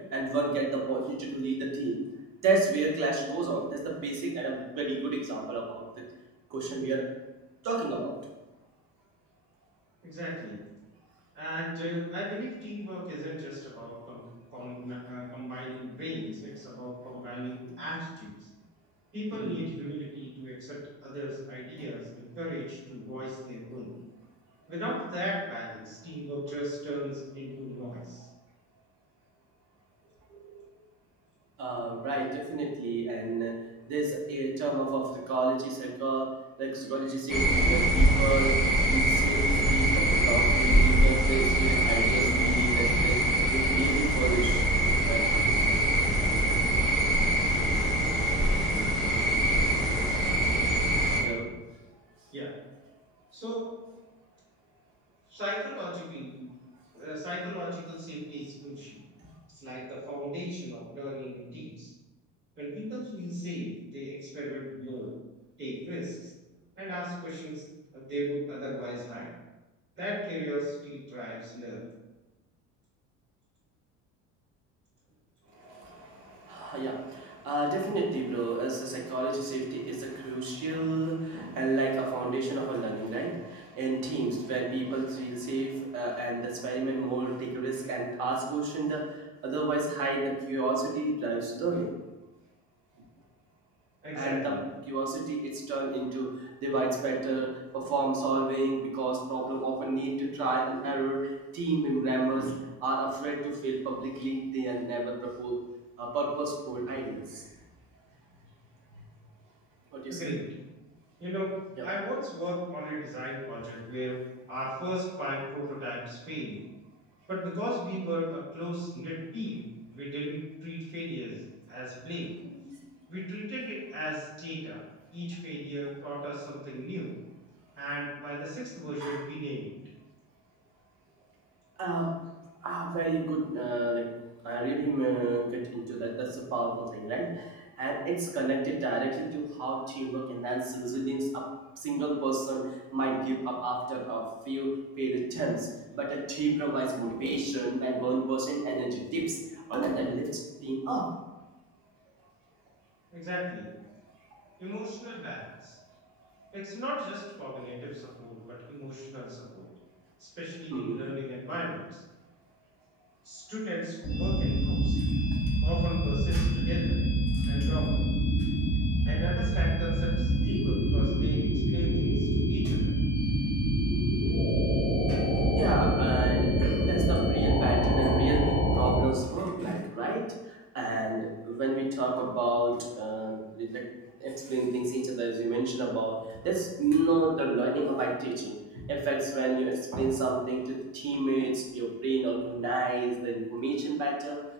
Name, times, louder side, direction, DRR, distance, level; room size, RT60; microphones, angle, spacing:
voice 1, 0.1-2.0 2.4-5.8 6.5-7.1 7.6-8.1 19.4-19.6 30.3-30.7 31.6-36.3 36.6-38.6 38.9-43.2 43.5-44.6 45.1-45.2 51.2-51.5 75.6-91.9 94.1-94.6 94.9-105.6 106.0-107.4 109.9-110.2 111.8-111.9 122.4-122.6 129.0-129.2 131.8-132.1 132.6-134.1 134.4-141.4 141.8-145.7 145.9-151.1 160.7-161.0 166.3-166.5 167.4-167.5 175.1-183.8 184.2-194.4, right 3 dB, 65° right, -1 dB, 0.7 m, -31 dB
voice 2, 10.0-10.6 11.3-14.2 14.5-18.5 19.1-20.8 21.0-23.9 24.7-28.3 49.6-49.9 52.3-52.5 53.3-53.8 55.3-56.5 56.9-59.0 59.5-61.9 62.6-65.1 65.6-66.3 66.8-67.7 67.9-69.3 70.0-71.8 94.0-94.6 110.1-110.4 111.2-114.2 114.5-116.6 117.3-122.4 123.1-124.8 125.1-127.2 127.7-129.8 153.1-153.7 154.6-155.8 156.5-159.7 160.2-162.0 163.2-165.0 165.6-167.0 167.4-168.1 169.0-172.9, equal, 35° right, -8 dB, 1.3 m, -37 dB
sound 1, 37.3-51.2, right 1 dB, ahead, 0.4 m, -24 dB
sound 2, 164.0-179.0, right 1 dB, 55° left, 0.6 m, -26 dB
3.0 x 2.1 x 2.5 m, 1.1 s
cardioid pair, 160°, 34 cm